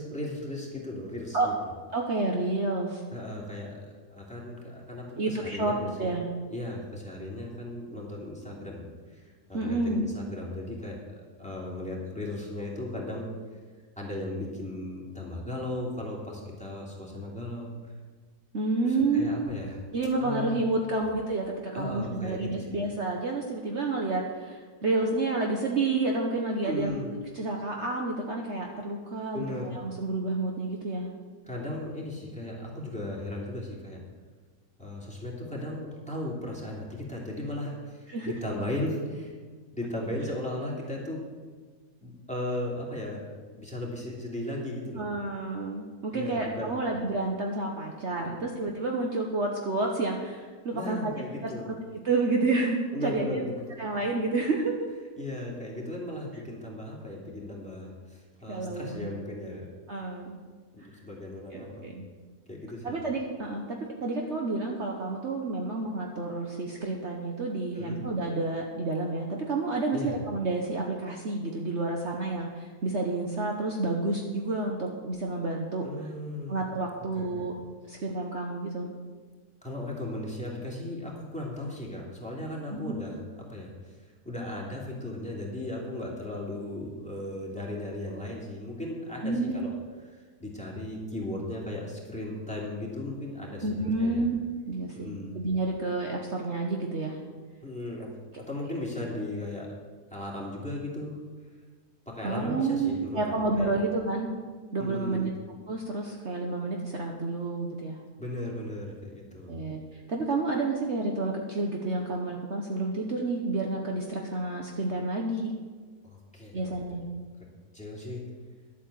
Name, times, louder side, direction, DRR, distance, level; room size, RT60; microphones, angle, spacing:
voice 1, 0.0-1.5 3.1-3.8 4.1-6.2 6.5-9.2 9.5-13.4 14.0-17.9 18.8-19.8 20.1-20.6 21.7-22.7 26.6-27.1 29.3-29.8 31.4-34.0 34.8-39.3 39.7-41.3 42.0-45.1 46.1-46.8 48.2-48.4 50.7-51.7 52.9-53.5 55.2-59.7 60.7-62.0 62.5-63.0 67.7-68.0 69.9-70.2 75.8-76.6 77.1-77.4 79.6-84.0 84.2-89.8 90.1-94.3 94.9-95.4 97.6-98.1 98.4-99.7 100.1-101.2 102.1-103.2 103.6-103.7 104.8-105.3 108.2-109.6 116.0-117.1 117.7-118.2, left 1 dB, 5° left, -3 dB, 2.9 m, -36 dB
voice 2, 1.9-3.0 5.2-6.3 9.5-10.1 18.5-19.3 19.9-27.0 27.4-29.4 29.7-31.1 38.1-38.3 45.0-51.7 52.0-53.4 53.8-54.9 58.4-59.1 59.9-60.4 60.8-60.9 61.5-62.1 62.8-75.8 76.5-77.5 77.9-78.9 82.7-82.9 89.2-89.6 93.6-94.4 94.7-97.2 102.2-104.3 104.7-105.3 105.7-108.0 109.5-109.8 110.1-115.5 116.5-117.0, right 3 dB, 50° right, 0 dB, 1.4 m, -30 dB
11.5 x 8.7 x 7.6 m, 1.5 s
omnidirectional pair, 1.6 m